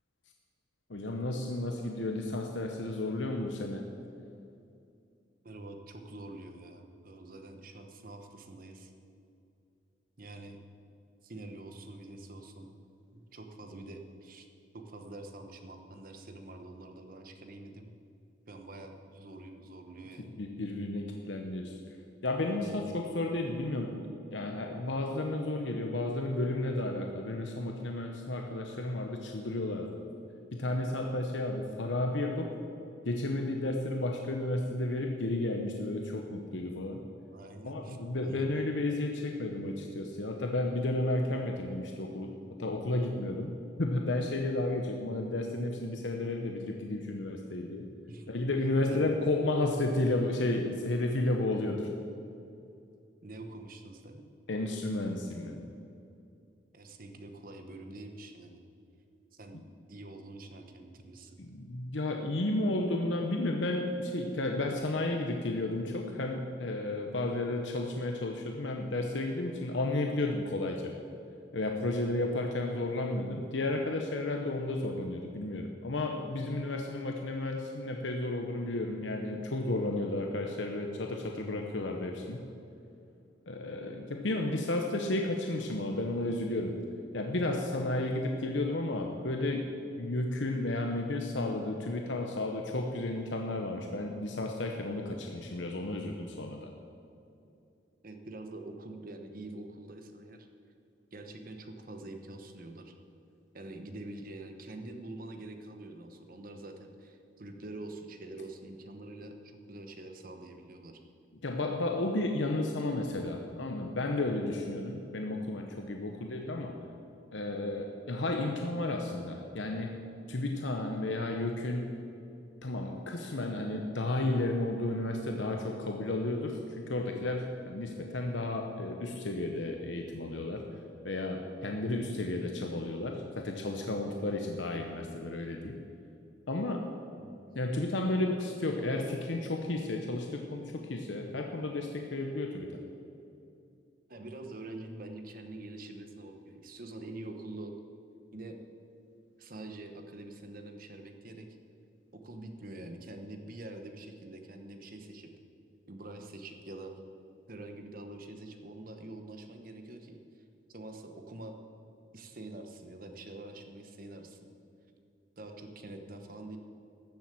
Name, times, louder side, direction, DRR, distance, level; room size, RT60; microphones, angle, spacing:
voice 1, 0.9-3.8 20.2-21.8 22.2-29.9 30.5-32.5 33.0-37.0 37.6-42.3 42.6-43.5 43.8-47.9 48.3-51.9 54.5-55.6 61.4-70.9 71.5-82.4 83.5-86.8 87.1-89.7 90.0-96.7 111.4-116.8 117.3-120.0 120.3-121.9 122.6-130.6 131.0-135.8 136.5-136.9 137.5-142.8, left 2 dB, 75° left, 3 dB, 0.9 m, -32 dB
voice 2, 5.4-8.9 10.2-10.6 11.2-12.8 13.1-14.5 14.7-17.9 18.5-20.4 22.5-22.9 37.3-38.0 38.2-38.5 48.1-48.3 48.6-49.3 53.2-54.2 56.7-58.6 59.3-59.6 59.9-61.4 84.3-84.5 98.0-100.5 101.1-102.9 103.5-111.0 137.2-137.4 144.1-147.8 148.3-148.6 149.4-151.5 152.1-155.3 155.9-157.0 157.5-160.2 160.7-161.6 162.1-164.5 165.4-166.6, right 2 dB, 50° right, 5 dB, 1.1 m, -46 dB
13.5 x 7.2 x 7.7 m, 2.5 s
head